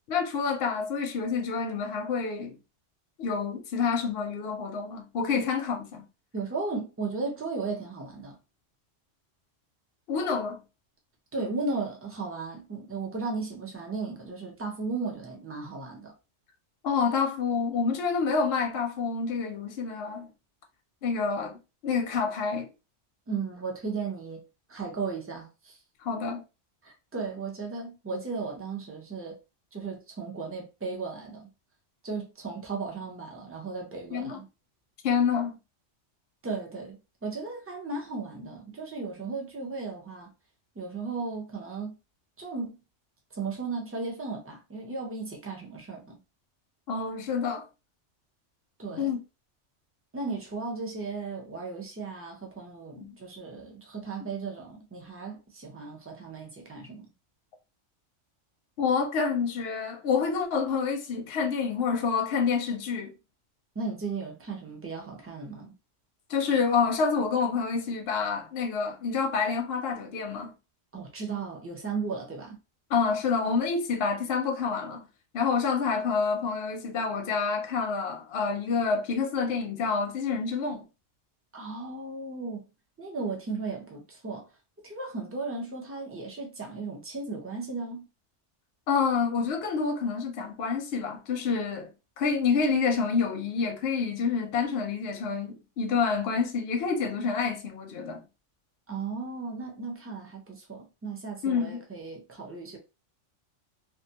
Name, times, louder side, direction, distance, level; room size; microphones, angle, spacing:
voice 1, 0.1-2.5 3.2-6.0 10.1-10.6 16.8-20.3 21.0-22.7 26.0-26.4 34.1-34.4 35.0-35.6 46.9-47.6 48.9-49.2 53.0-53.2 58.8-63.1 66.3-70.5 72.9-75.0 75.3-80.9 88.9-91.9 92.2-98.2 101.4-101.8, left 5 dB, 65° left, 0.7 m, -28 dB
voice 2, 6.3-8.4 11.3-16.1 23.3-24.4 24.7-25.8 26.8-29.4 29.7-31.5 32.0-34.5 36.4-37.0 37.2-40.3 40.8-42.0 42.4-42.8 43.3-46.2 48.8-49.1 50.1-57.1 63.7-65.7 70.9-72.6 81.5-82.6 83.0-84.5 84.8-88.1 98.9-102.8, right 4 dB, 20° right, 0.4 m, -35 dB
2.4 x 2.2 x 2.7 m
omnidirectional pair, 1.2 m